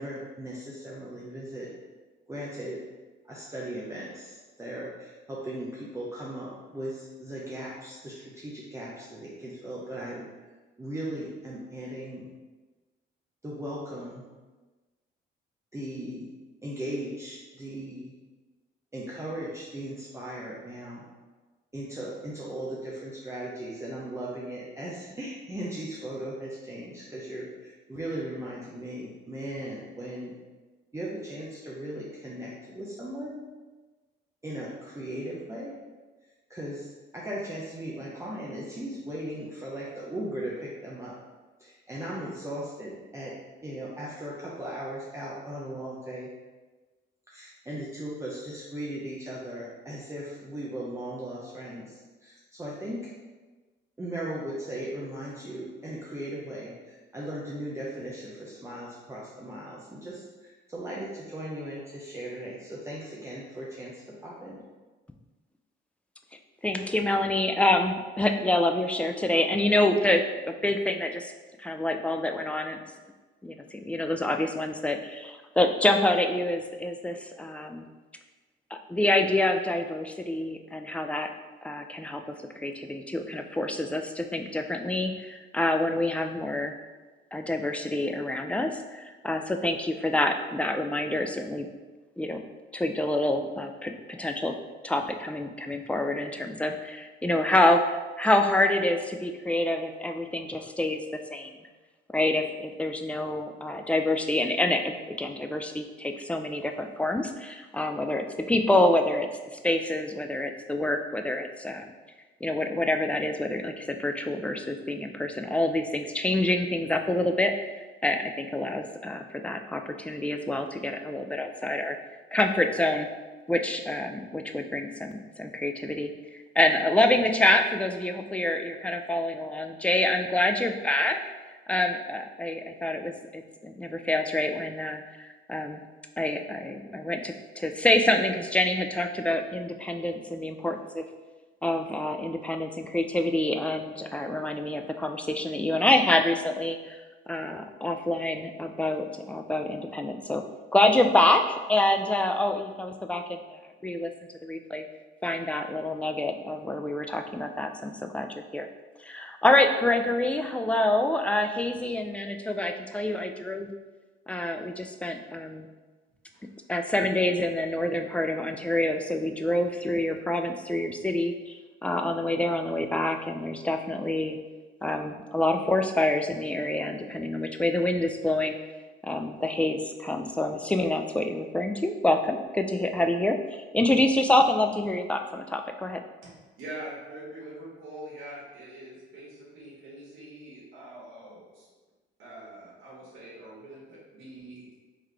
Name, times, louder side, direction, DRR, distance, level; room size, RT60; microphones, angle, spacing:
voice 1, 0.0-1.7 2.3-2.8 3.3-10.2 10.8-12.3 13.4-14.2 15.7-16.3 16.6-18.1 18.9-21.0 21.7-30.3 30.9-33.4 34.4-35.7 36.5-41.1 41.6-43.3 43.6-46.3 47.3-53.1 54.0-64.6, right 1 dB, 15° right, -6 dB, 0.7 m, -37 dB
voice 2, 66.6-71.3 71.6-72.8 73.4-77.8 78.7-81.3 81.6-82.2 82.6-86.7 87.3-91.7 92.2-92.4 92.7-94.5 94.8-101.0 101.3-101.5 102.1-111.9 112.4-117.5 118.0-122.0 122.3-123.1 123.5-126.1 126.6-131.2 131.7-135.8 136.2-141.0 141.6-147.0 147.3-150.4 150.7-154.1 154.4-154.8 155.2-158.3 158.5-158.7 159.0-163.7 164.3-165.7 166.7-171.5 171.8-174.4 174.8-178.6 179.0-186.0, left 1 dB, 5° left, 5 dB, 0.3 m, -27 dB
voice 3, 186.6-191.7 192.2-194.7, right 1 dB, 90° right, -7 dB, 1.4 m, -44 dB
3.9 x 3.1 x 3.3 m, 1.3 s
cardioid pair, 90°, 20 cm